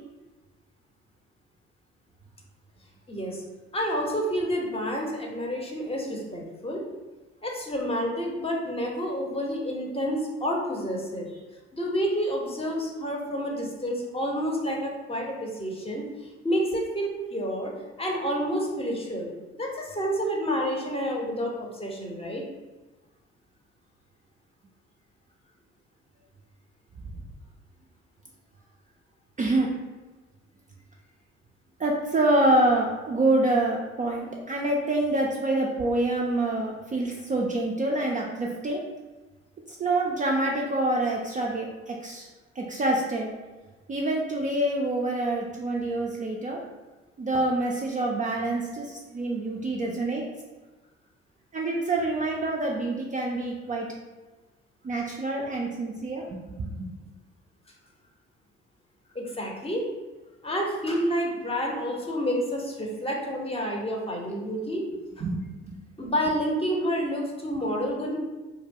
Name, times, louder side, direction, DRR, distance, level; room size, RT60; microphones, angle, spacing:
voice 1, 3.1-3.4 3.7-6.8 7.4-11.4 11.7-16.0 16.4-17.7 18.0-22.4 48.7-48.8 59.1-59.8 60.4-64.8 66.0-68.2, equal, 20° left, -1 dB, 0.7 m, -29 dB
voice 2, 29.4-29.7 31.8-38.8 39.8-42.3 42.6-43.3 43.9-46.6 47.2-50.2 51.5-53.9 54.8-56.9 65.2-65.8, right 2 dB, 25° right, -2 dB, 0.4 m, -26 dB
2.2 x 2.1 x 3.3 m, 1.2 s
hypercardioid pair, 50°, 31 cm